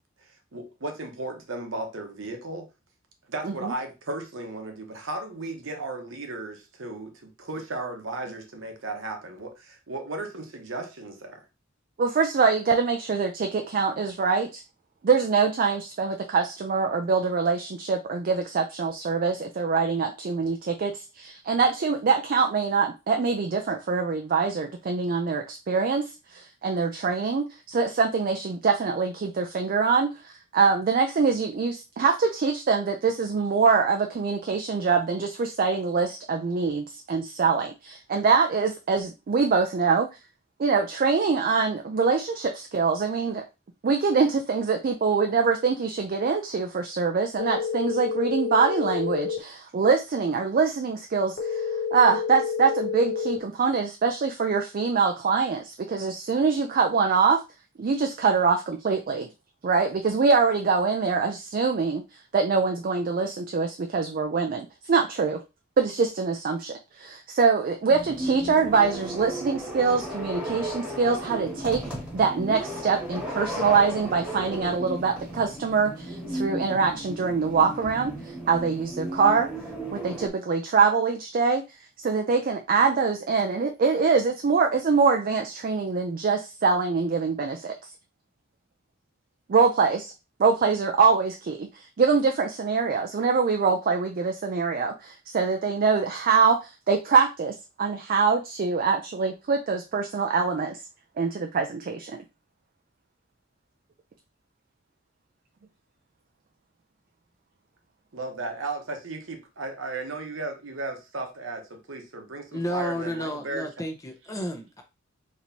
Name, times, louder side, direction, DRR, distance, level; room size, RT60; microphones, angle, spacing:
voice 1, 0.3-2.7 3.3-11.4 108.1-113.7, right 2 dB, 70° right, 4 dB, 0.9 m, -35 dB
voice 2, 12.0-14.6 15.0-40.1 40.6-43.4 43.8-57.4 57.8-59.3 59.6-62.0 62.3-65.4 65.8-71.8 72.1-79.5 79.9-81.6 82.0-87.9 89.5-90.1 90.4-100.8 101.2-102.2, right 5 dB, 45° right, 4 dB, 0.4 m, -24 dB
sound 1, 47.4-49.4 51.4-53.4, left 6 dB, 50° left, 0.8 m, -29 dB
sound 2, 67.9-80.3, right 1 dB, 5° right, 1.4 m, -35 dB
voice 3, 112.5-114.8, equal, 15° left, 5 dB, 0.6 m, -32 dB
4.3 x 3.1 x 2.6 m, 0.27 s
head